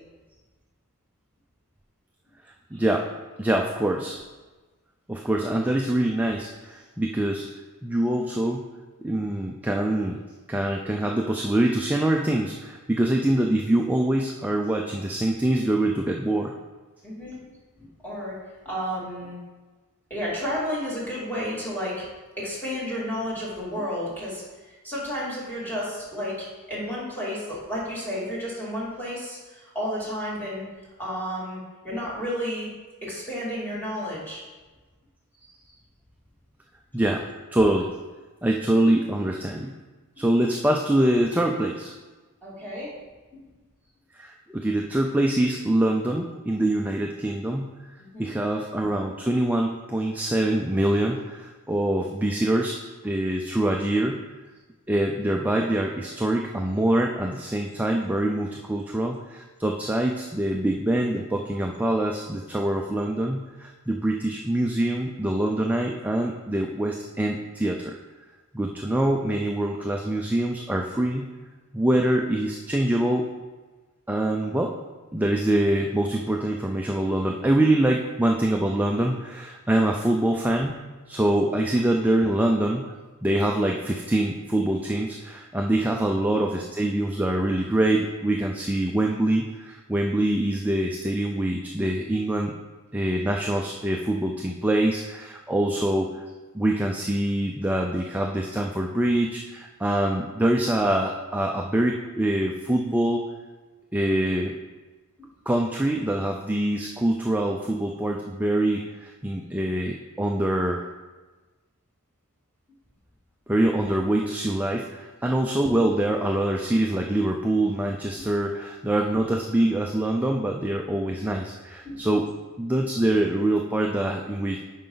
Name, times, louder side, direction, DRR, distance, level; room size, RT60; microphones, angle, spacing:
voice 1, 2.7-3.1 3.4-4.2 5.1-7.5 7.8-8.7 9.0-10.2 10.5-16.5 35.4-35.5 36.9-37.9 38.4-39.8 40.2-41.9 44.2-47.7 48.2-52.8 53.0-54.2 54.9-67.9 68.5-71.3 71.7-73.3 74.1-74.7 75.1-82.9 83.2-92.5 92.9-96.2 96.5-103.2 103.9-104.6 105.5-110.9 113.5-122.3 122.6-124.6, right 1 dB, 5° right, 1 dB, 0.4 m, -24 dB
voice 2, 17.0-17.4 17.8-18.3 18.6-19.4 20.1-22.0 22.4-24.4 24.7-30.6 31.0-32.7 33.0-34.4 42.4-42.9 48.1-48.4 118.2-118.3 121.8-122.0, equal, 10° left, -7 dB, 2.6 m, -32 dB
9.1 x 5.5 x 4.0 m, 1.3 s
head